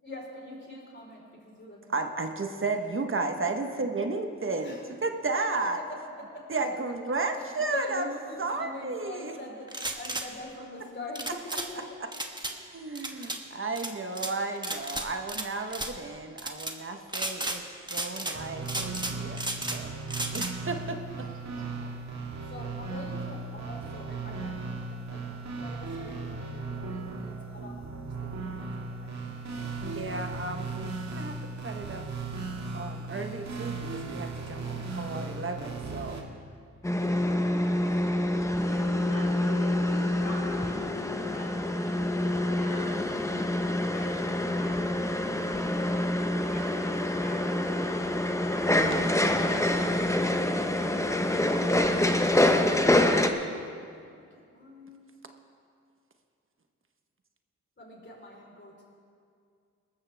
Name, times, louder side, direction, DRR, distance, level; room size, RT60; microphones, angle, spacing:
voice 1, 0.0-2.2 4.6-4.8 5.8-6.6 7.2-11.9 12.2-12.4 13.3-13.5 22.5-25.2 25.6-29.2 29.5-29.7 53.5-55.1 57.8-58.8, left 2 dB, 35° left, -2 dB, 4.2 m, -43 dB
voice 2, 1.9-5.8 6.5-8.1 8.4-9.4 11.0-11.3 11.7-11.8 12.7-17.6 17.9-19.9 20.3-21.3 21.8-21.9 29.8-31.4 31.6-32.0 32.7-36.3, right 3 dB, 40° right, 5 dB, 1.2 m, -33 dB
sound 1, 9.7-10.3 11.2-11.7 12.1-12.5 13.0-13.4 13.8-14.3 14.6-15.5 15.7-15.9 16.4-16.7 17.1-17.6 17.9-18.4 18.7-19.8 20.1-20.5, right 1 dB, 15° right, 1.3 m, -33 dB
sound 2, 18.3-36.2, right 3 dB, 60° right, 1.9 m, -37 dB
sound 3, 36.8-53.3, left 1 dB, 10° left, 1.0 m, -26 dB
voice 3, 38.6-46.0 46.4-51.2, left 1 dB, 80° left, -6 dB, 4.5 m, -46 dB
20.0 x 13.5 x 3.5 m, 2.3 s
cardioid pair, 65°, 31 cm